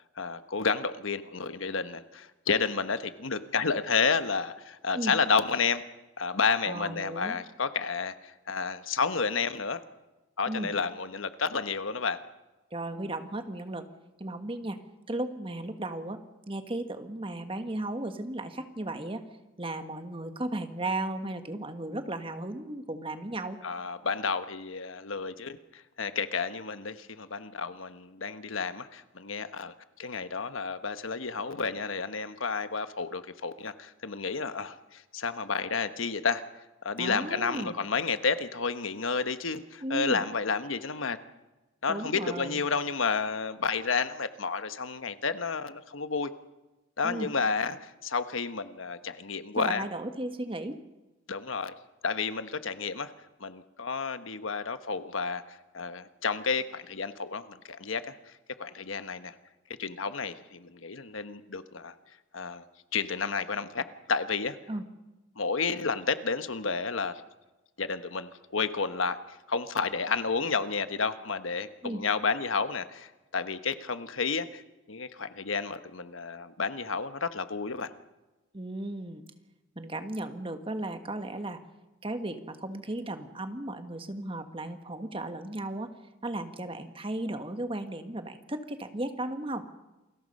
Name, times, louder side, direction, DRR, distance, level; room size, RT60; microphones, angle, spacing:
voice 1, 0.2-5.8 6.2-9.8 10.4-12.2 23.6-29.7 30.0-36.4 36.8-41.2 41.8-46.3 47.0-49.8 51.3-51.7 52.0-53.1 53.4-58.1 58.6-59.3 59.8-61.9 62.3-62.6 62.9-64.6 65.4-67.2 67.8-74.6 74.9-77.9, left 5 dB, 90° left, 11 dB, 1.2 m, -31 dB
voice 2, 6.7-7.4 10.5-10.7 12.7-13.9 14.2-14.8 15.1-16.2 16.5-19.2 19.6-23.6 37.0-37.7 39.8-40.2 41.9-42.6 47.0-47.3 49.6-50.8 64.7-64.8 71.8-72.0 78.5-79.2 79.7-81.6 82.0-85.9 86.2-89.6, right 1 dB, 25° right, 8 dB, 1.5 m, -35 dB
28.5 x 21.5 x 5.5 m, 1.1 s
head